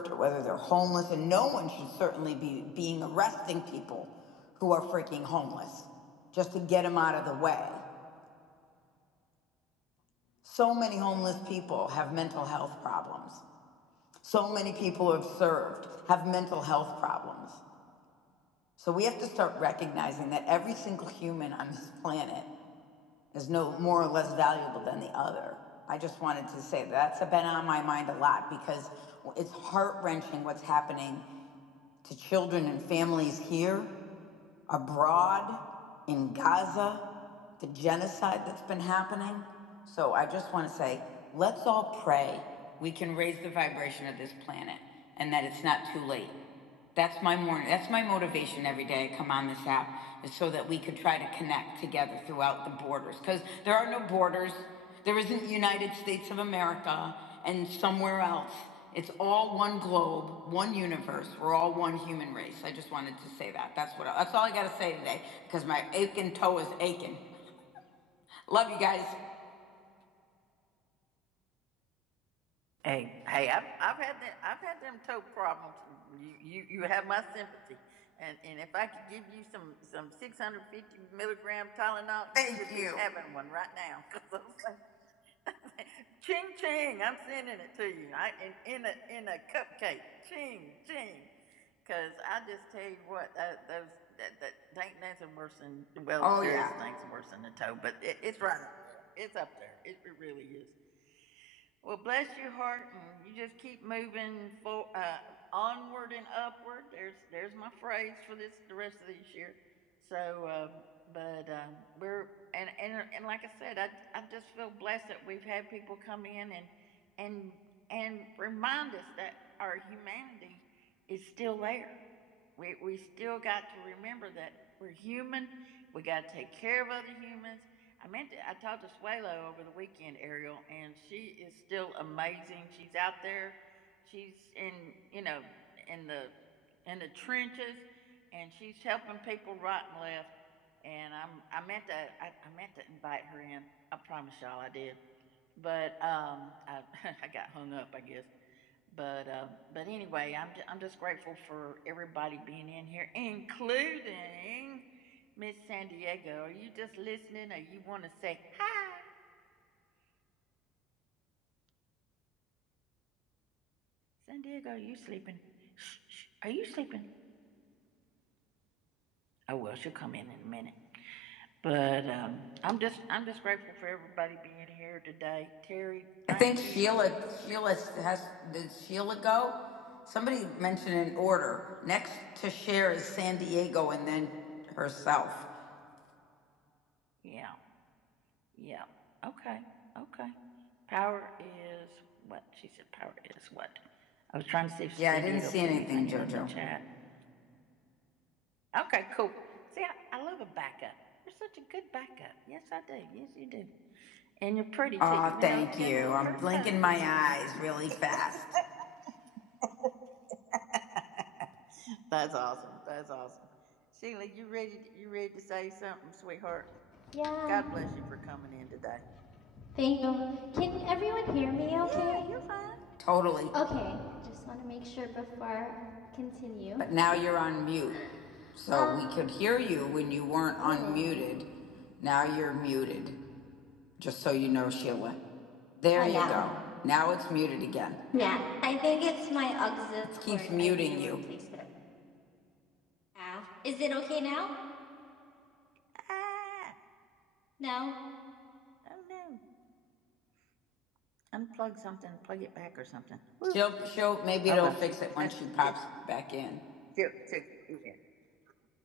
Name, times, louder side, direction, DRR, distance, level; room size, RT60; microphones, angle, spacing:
voice 1, 0.0-4.1 4.6-5.8 6.3-7.8 10.5-13.4 14.2-15.7 16.1-17.5 18.8-22.4 23.3-25.5 25.9-31.2 32.0-33.9 34.7-35.6 36.1-37.0 37.6-39.5 39.9-41.0 41.3-42.4 42.8-44.8 45.2-46.3 47.0-54.6 55.0-57.1 57.4-58.7 58.9-67.2 68.3-69.1 82.3-83.0 96.2-96.7 176.3-179.5 180.1-184.3 184.8-185.4 195.0-196.5 205.0-208.3 223.0-223.5 226.8-227.9 228.6-231.4 232.0-233.2 234.0-235.1 235.8-236.5 236.8-238.0 240.2-241.2 253.5-254.9 255.2-255.7 256.1-256.6, left 9 dB, 70° left, 9 dB, 1.2 m, -31 dB
voice 2, 72.8-82.3 82.7-84.8 85.5-93.9 94.2-100.7 101.3-105.2 105.5-109.5 110.1-112.3 112.5-116.7 117.2-117.6 117.9-119.3 119.6-120.6 121.1-121.9 122.6-124.5 124.8-127.6 128.0-133.5 134.1-135.5 135.9-136.3 136.9-137.8 138.3-140.2 140.8-143.6 143.9-145.0 145.6-148.2 148.9-159.1 164.3-165.4 165.8-167.1 169.5-176.8 177.4-177.5 187.2-187.6 188.6-188.9 189.2-189.6 189.9-190.3 190.9-193.7 194.3-196.8 198.7-199.3 199.7-200.9 201.3-203.7 204.0-206.7 207.0-207.1 207.9-208.2 208.5-209.1 209.6-209.9 210.5-211.5 211.7-213.3 214.0-216.6 217.5-219.0 221.8-222.8 246.0-246.7 248.9-249.4 251.3-253.6 254.5-255.3 255.6-255.7 257.0-258.0, right 15 dB, 90° right, 12 dB, 0.9 m, -39 dB
voice 3, 217.1-217.9 219.6-222.3 223.5-226.8 227.9-229.0 230.6-231.2 236.0-236.4 238.1-241.6 243.1-244.5 247.6-247.9, left 5 dB, 45° left, 1 dB, 3.0 m, -34 dB
28.0 x 27.5 x 5.1 m, 2.5 s
cardioid pair, 170°, 0 cm